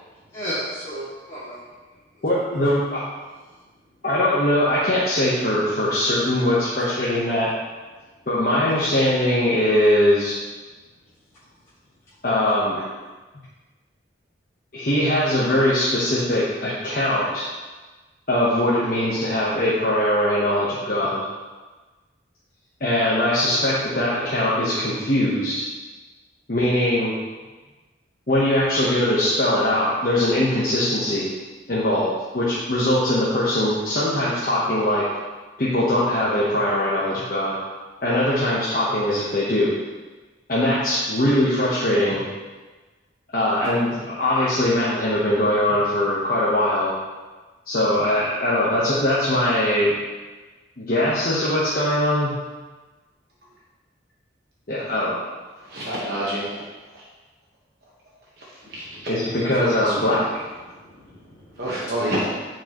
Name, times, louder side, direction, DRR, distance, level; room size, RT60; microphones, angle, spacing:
voice 1, 0.3-1.6 58.6-59.1 60.6-61.7, equal, 15° left, -13 dB, 2.3 m, -34 dB
voice 2, 2.2-3.0 4.0-7.5 8.3-10.4 12.2-12.9 14.7-17.5 18.3-21.2 22.8-25.6 26.5-27.1 28.3-31.3 31.7-35.0 35.6-37.5 38.0-39.7 40.5-42.2 43.3-46.9 47.7-49.9 50.8-52.3 54.7-55.2 59.1-60.3, left 1 dB, 50° left, -7 dB, 1.1 m, -21 dB
voice 3, 55.7-56.6 56.9-57.0 58.7-58.8 59.6-59.9 61.6-62.3, right 1 dB, 55° right, -6 dB, 1.3 m, -27 dB
9.6 x 4.7 x 3.1 m, 1.3 s
head